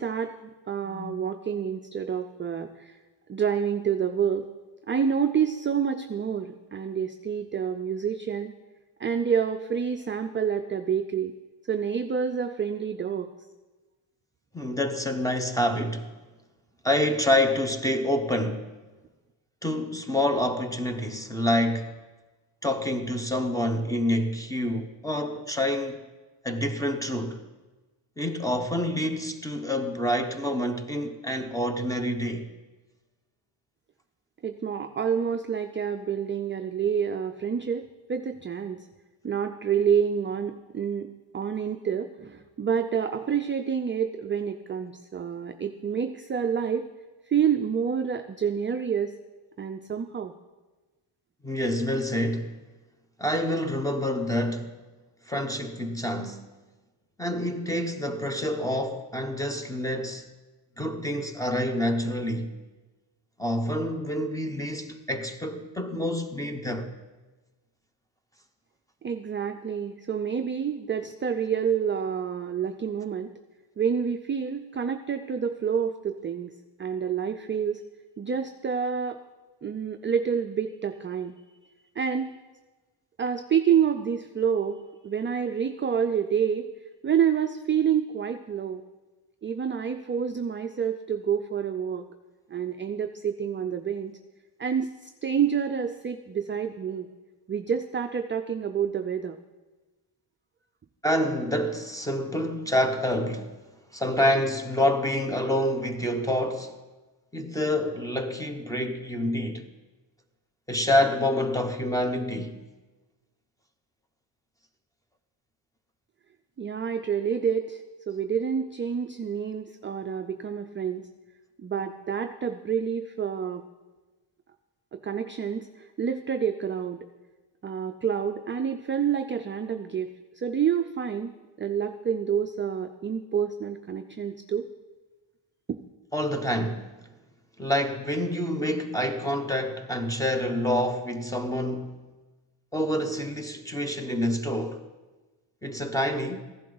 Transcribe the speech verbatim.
start uh, walking instead of uh, driving to the work, I notice so much more. And a street uh, musician and a free sample at a bakery. So neighbors are friendly dogs. Hmm, that's a nice habit. I try to stay open to small opportunities like talking to someone in a queue or trying a different route. It often leads to a bright moment in an ordinary day. It mo- almost like a building a relay uh, friendship with a chance, not relying on mm, on it, but uh, appreciating it when it comes. Uh, it makes uh, life feel more uh, generous and somehow. Yes, well said. I will remember that friendship with chance. And it takes the pressure off and just lets good things arrive naturally. Often when we least expect but most need them. Exactly. So maybe that's the real uh, lucky moment when we feel connected to the flow of the things and the life feels just a mm, little bit uh, kind. And uh, speaking of this flow, when I recall a day when I was feeling quite low, even I forced myself to go for a walk and end up sitting on the bench and stranger uh, sit beside me. We just started talking about the weather. And that simple chat helped. Sometimes not being alone with your thoughts is the lucky break you need. A shared moment of humanity. Yeah, it really did. So we didn't change names or uh, become a friends, but that uh, brief uh, connections lifted a crowd, uh, cloud, and it felt like a random gift. So do you find uh, luck in those uh, impersonal connections too? All the time. Like when you make eye contact and share a laugh with someone over a silly situation in a store. It's a tiny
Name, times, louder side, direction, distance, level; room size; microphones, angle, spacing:
voice 1, 0.0-3.0 3.3-4.5 4.9-8.5 9.0-11.3 11.7-13.3 34.4-38.9 39.2-46.9 47.3-49.1 49.6-50.3 69.0-73.3 73.8-77.8 78.2-79.2 79.6-81.4 82.0-82.4 83.2-86.7 87.0-88.8 89.4-92.1 92.5-94.2 94.6-94.9 95.2-97.1 97.5-99.4 116.6-121.1 121.6-123.6 124.9-127.1 127.6-130.1 130.4-134.7 135.7-135.8, right 7 dB, 25° right, 0.3 m, -28 dB
voice 2, 0.8-1.2 14.5-16.1 16.8-18.7 19.6-21.9 22.6-26.1 26.4-27.4 28.2-32.4 51.4-52.6 53.2-54.7 55.3-56.4 57.2-60.3 60.8-62.5 63.4-66.9 101.0-103.5 103.9-106.8 107.3-109.7 110.7-112.6 136.1-136.9 137.6-142.0 142.7-144.9 145.6-146.4, left 1 dB, 5° left, 0.8 m, -27 dB
15.0 x 11.0 x 3.9 m
wide cardioid pair, 140°, 50 cm